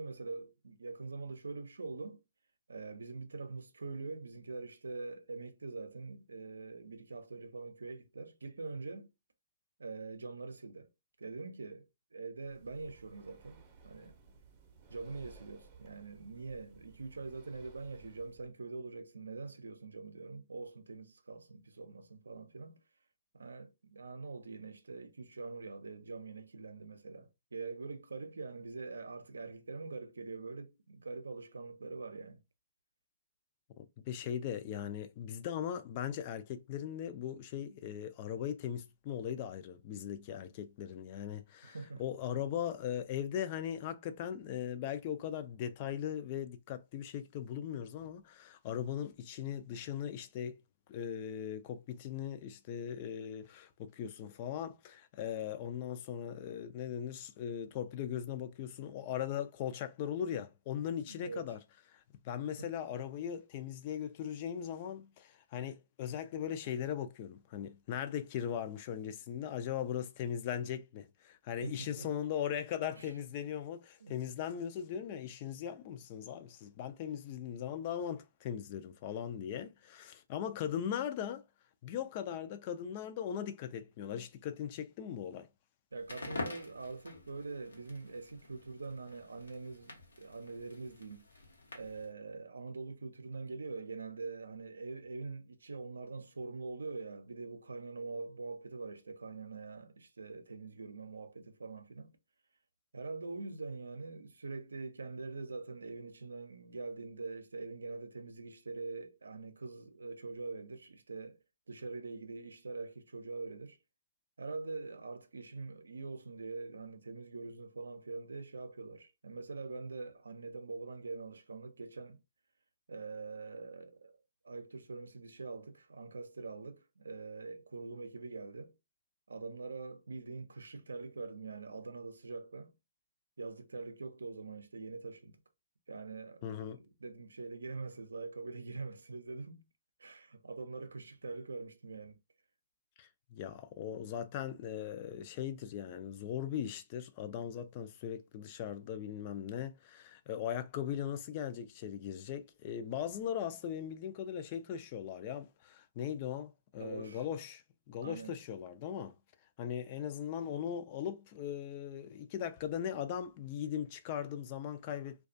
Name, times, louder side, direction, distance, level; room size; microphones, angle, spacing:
voice 1, 0.0-2.2 2.7-9.1 9.8-10.9 11.2-11.9 12.1-14.2 14.9-22.8 23.3-32.4 41.6-42.0 61.1-61.5 62.6-62.7 71.6-72.1 72.9-73.1 74.0-74.1 85.9-91.3 91.7-102.1 102.9-111.4 111.7-113.8 114.4-122.2 122.9-128.7 129.3-132.7 133.4-135.3 135.9-139.6 140.0-142.2 156.8-157.2 158.0-158.4, right 3 dB, 85° right, 0.5 m, -44 dB
Breathing, 12.4-18.5, right 5 dB, 30° right, 0.6 m, -59 dB
voice 2, 33.8-50.6 50.9-61.6 61.9-81.4 81.8-85.5 136.4-136.8 143.0-159.1 159.6-165.3, left 9 dB, 35° left, 0.4 m, -39 dB
Crackle, 86.0-92.1, left 2 dB, 85° left, 0.8 m, -47 dB
2.4 x 2.3 x 2.5 m
hypercardioid pair, 140°, 0 cm